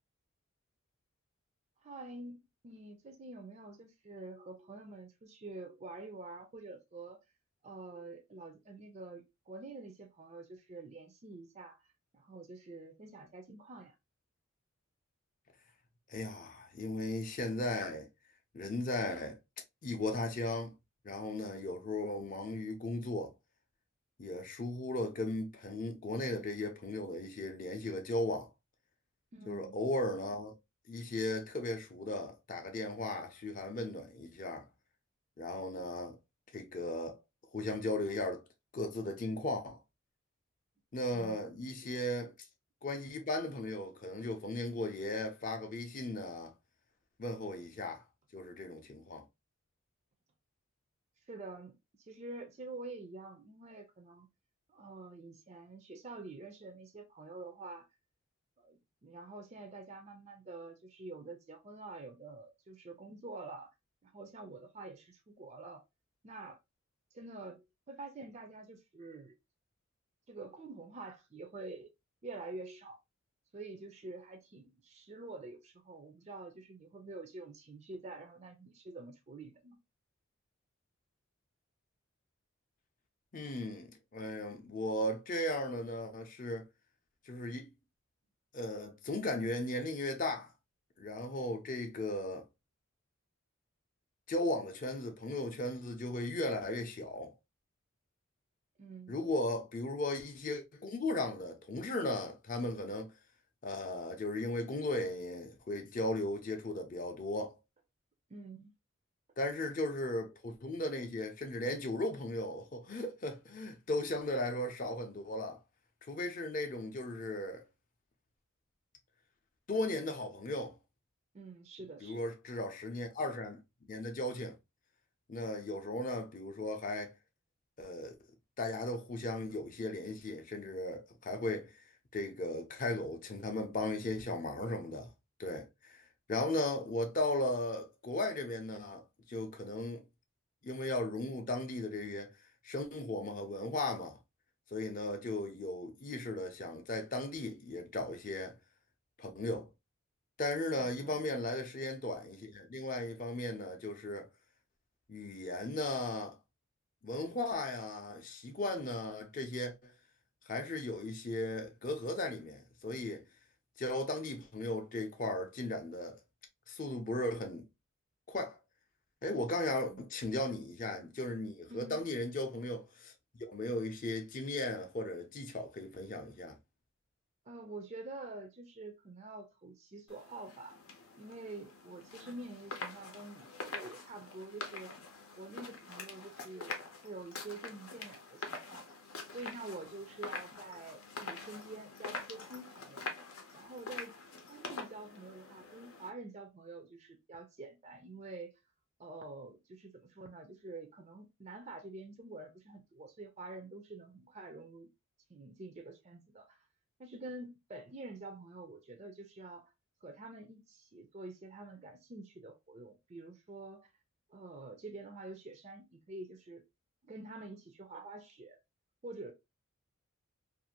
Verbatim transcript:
嗨，你最近有没有就是和朋友们出去玩一玩儿或者和呃老呃那个国内的那些朋友就是联系一下，然后就是分享一下近况呀？哎呀，因为现在人在异国他乡，然后呢，有时候忙于工作，也疏忽了跟朋国内的这些朋友的一些联系和交往，就是嗯偶尔呢，一些特别熟的打个电话嘘寒问暖一下儿，然后呢，这个互相交流一下儿各自的近况。那嗯一些关系一般的朋友，可能就逢年过节发个微信呢。问候一下，就是这种情况。是的，其实其实我也一样，因为可能呃以前学校里认识的那些朋友的话，呃，然后现在大家慢慢的就是有的结婚了，有的就是工作了，然后像我的话也是出国了，那真的会发现大家就是这个共同话题会越来越少，所以就是还挺失落的，有时候我不知道就是你会不会有这种情绪在，然后那你是怎么处理的呢？嗯，哎呀，我这样的呢是，就是一呃，总感觉年龄越大，然后这个交往的圈子、朋友圈子就会越来越小。如嗯果比如说一些工作上的同事呢，他们可能呃，就是因为工作原因会交流接触的比较多。嗯。但是就是普通的那些，甚至连酒肉朋友都相对来说少很多了。除非是那种就是多年的好朋友，嗯，是的，比如是的，说至少十年、二十年的交情。那有时候呢，比如说还呃，大家都互相有一些联系，甚至还会这个开口请他们帮一些小忙什么的。对。然后呢，我到了国外这边呢，就可能因为要融入当地的这些生活嘛和文化嘛，所以呢就有意识的想在当地也找一些朋友。但是呢，一方面来的时间短一些，另外一方面呢，就是语言呢、文化呀、习惯呢这些，还是有一些隔阂在里面，所以交当地朋友这块儿进展的速度不是很快。哎，我刚想请教你一下，就是你和当地嗯。人交朋友有没有一些经验或者技巧可以分享一下？呃，我觉得就是可能要投其所好吧，因为我其实面临的情况跟你说的也差不多，就是国内的朋友就是会有一些渐行渐远的情况，所以那我就是要在自己身边交一些新朋友，然后在当地交朋友的话，跟华人交朋友就是比较简单，因为呃，就是怎么说呢，就是可能南法这边中国人不是很多，所以华人都是能很快融入进进这个圈子的。但是跟本地人交朋友，我觉得就是要和他们一起做一些他们感兴趣的活动，比如说，呃，这边的话有雪山，你可以就是跟他们一起去滑滑雪，或者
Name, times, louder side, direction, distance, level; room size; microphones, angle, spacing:
voice 1, 1.8-7.2 7.6-11.8 12.1-13.9 29.3-29.8 41.1-42.1 51.3-54.3 54.7-57.9 58.6-63.7 64.0-65.8 66.2-66.6 67.1-69.3 70.3-71.9 72.2-73.0 73.5-79.8 98.8-99.2 108.3-108.7 121.3-122.3 150.8-151.2 169.9-170.0 171.7-172.0 177.5-180.8 181.2-184.9 185.3-188.9 189.3-193.1 193.5-194.2 194.5-198.5 199.0-204.9 205.3-206.7 207.0-209.7 210.0-213.9 214.3-216.6 217.0-218.6 219.0-219.3, right 2 dB, 30° right, 0.4 m, -47 dB
voice 2, 16.1-18.1 18.5-19.4 19.8-20.7 21.0-23.3 24.2-28.5 29.5-30.5 30.9-34.6 35.4-36.2 36.5-37.2 37.5-38.4 38.7-39.8 40.9-42.3 42.8-46.5 47.2-48.0 48.3-49.2 83.3-86.7 87.3-87.7 88.5-90.5 91.0-92.5 94.3-97.3 99.1-103.1 103.6-107.5 109.4-115.6 116.1-117.7 119.7-120.7 122.0-123.6 123.9-124.6 125.3-127.1 127.8-128.2 128.6-131.8 132.1-135.1 135.4-136.0 136.3-139.0 139.3-140.0 140.6-142.3 142.6-144.2 144.7-148.6 149.2-149.7 150.4-154.3 155.1-156.4 157.0-159.9 160.5-163.2 163.8-166.2 166.7-167.7 168.3-168.6 169.2-173.1 173.5-176.6, left 1 dB, 40° left, 0.5 m, -36 dB
sound 1, 180.1-196.1, left 4 dB, 85° left, 0.7 m, -45 dB
2.5 x 2.4 x 2.8 m
head